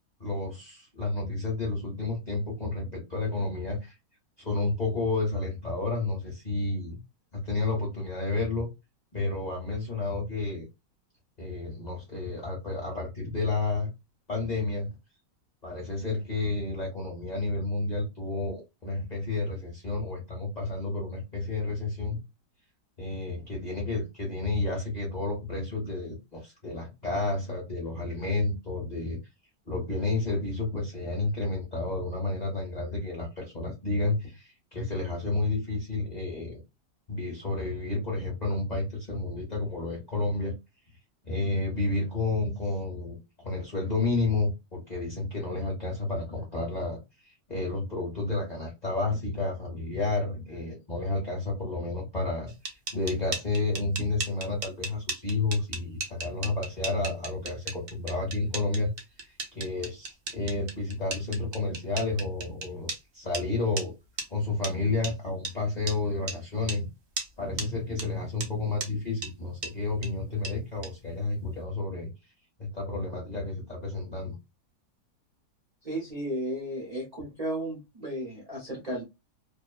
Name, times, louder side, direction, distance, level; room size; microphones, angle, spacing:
voice 1, 0.2-4.0 4.4-7.0 7.3-8.7 9.1-10.7 11.4-13.9 14.3-14.9 15.6-22.2 23.0-29.2 29.7-36.6 37.1-40.5 41.2-58.9 59.3-63.9 64.3-66.9 67.4-72.1 72.6-74.4, left 3 dB, 30° left, 0.9 m, -31 dB
sound 1, 52.5-63.0 63.3-63.4 63.8-63.9 64.2-64.3 64.6-64.7 65.0-65.1 65.4-65.5 65.9-66.0 66.3-66.4 66.7-66.8 67.2-67.3 67.6-67.7 68.0-68.1 68.4-68.5 68.8-68.9 69.2-69.3 69.6-69.7 70.0-70.1 70.4-70.5 70.8-70.9, right 3 dB, 55° right, 0.6 m, -35 dB
voice 2, 75.8-79.0, right 1 dB, 30° right, 0.9 m, -34 dB
2.7 x 2.2 x 2.3 m
omnidirectional pair, 1.7 m